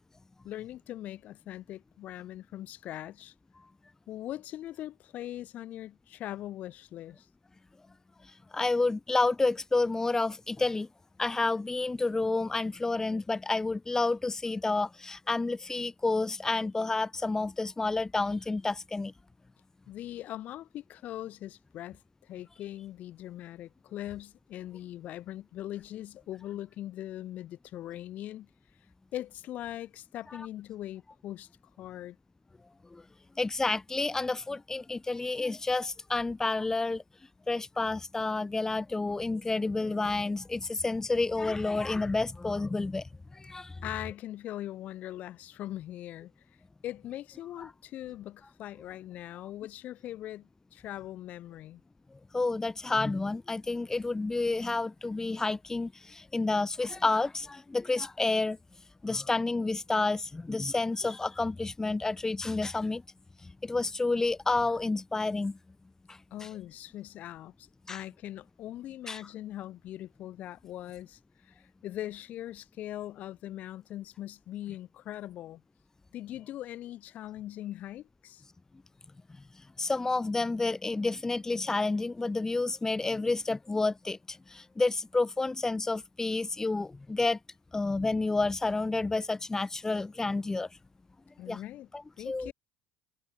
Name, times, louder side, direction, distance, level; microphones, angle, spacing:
voice 1, 0.4-3.3 4.1-7.3 19.9-28.5 29.1-31.5 31.8-32.2 43.8-46.3 46.8-51.8 66.3-75.6 76.1-78.4 91.4-91.9 92.2-92.5, left 13 dB, 50° left, 3.2 m, -41 dB
voice 2, 8.2-10.9 11.2-19.1 30.3-30.5 32.9-33.0 33.4-37.0 37.5-43.8 52.3-58.6 59.0-63.0 63.4-65.6 66.1-66.5 67.9-68.0 69.1-69.2 79.8-87.4 87.7-90.7 91.5-91.6 91.9-92.5, left 3 dB, 15° left, 2.6 m, -30 dB
figure-of-eight pair, 60°, 3 cm